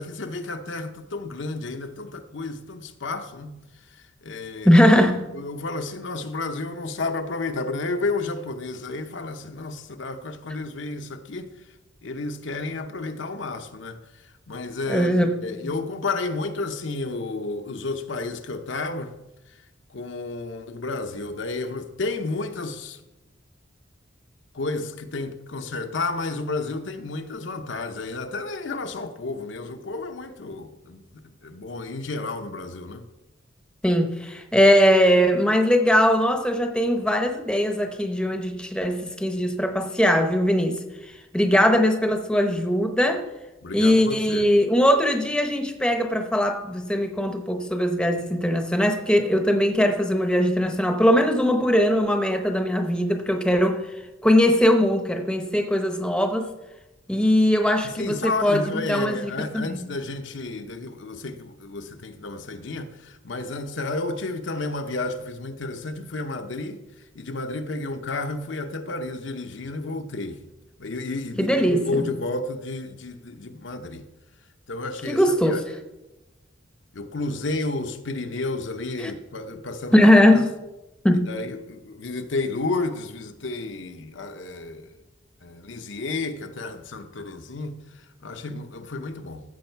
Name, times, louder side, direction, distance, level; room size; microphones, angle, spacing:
voice 1, 0.0-3.6 4.2-4.7 5.3-11.5 12.0-14.0 14.5-19.1 19.9-23.0 24.5-33.1 43.6-44.5 57.8-66.8 67.1-70.4 70.8-74.1 74.7-75.6 76.9-80.4 81.1-85.0 85.4-87.8 88.2-89.4, left 3 dB, 70° left, 0.8 m, -31 dB
voice 2, 4.6-5.2 14.9-15.4 15.6-15.7 33.8-40.8 41.3-43.2 43.7-53.8 54.2-56.5 57.1-59.9 71.4-72.1 75.1-75.6 79.0-79.1 79.9-80.5 81.0-81.3, equal, 5° left, 0.7 m, -20 dB
14.5 x 6.3 x 4.5 m
head